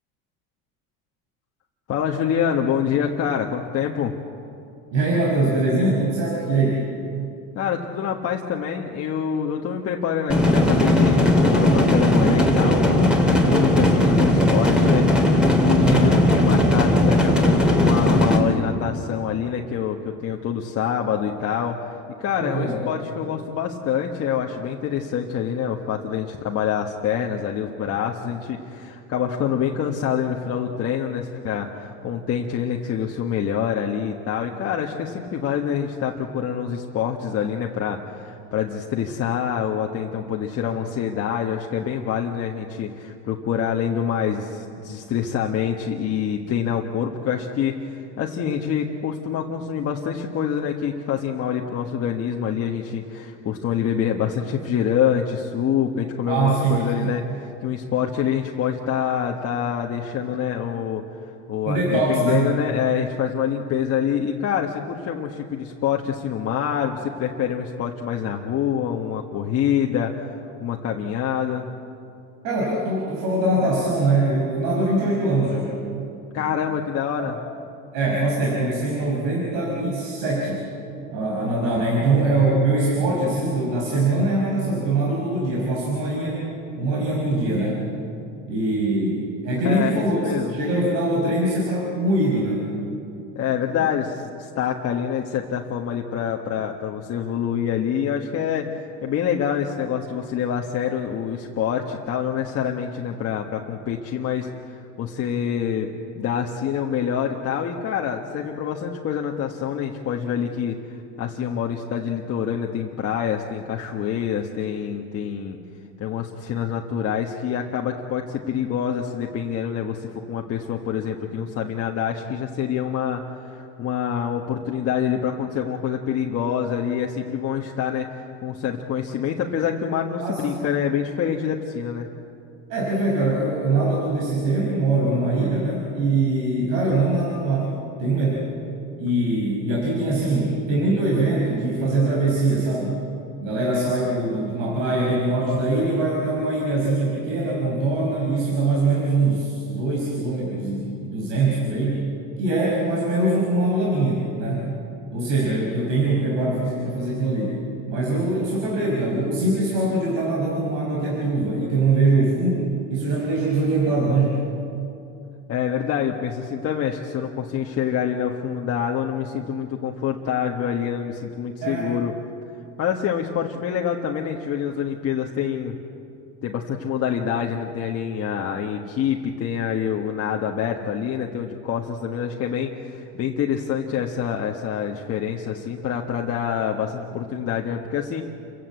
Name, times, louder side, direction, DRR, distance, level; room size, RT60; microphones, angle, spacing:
voice 1, 1.9-4.1 7.5-15.1 15.5-70.3 70.6-71.7 76.3-77.4 89.6-90.6 93.3-98.7 99.0-105.9 106.1-115.6 116.0-132.1 165.5-172.1 172.8-175.8 176.4-188.2, left 8 dB, 45° left, 0 dB, 1.5 m, -26 dB
voice 2, 4.9-6.8 15.8-16.1 22.4-22.8 56.3-56.9 61.7-62.5 72.4-75.7 76.4-76.5 77.2-77.3 77.9-80.6 81.1-86.4 86.8-87.9 88.5-92.7 130.2-130.6 132.7-137.7 138.0-138.4 139.0-143.0 143.4-152.0 152.4-154.7 155.1-157.6 157.9-164.4 171.6-171.9, right 2 dB, 70° right, -3 dB, 5.5 m, -22 dB
sound 1, 10.3-18.4, left 1 dB, 5° right, 3.2 m, -17 dB
29.0 x 16.0 x 8.3 m, 2.7 s
supercardioid pair, 125°, 34 cm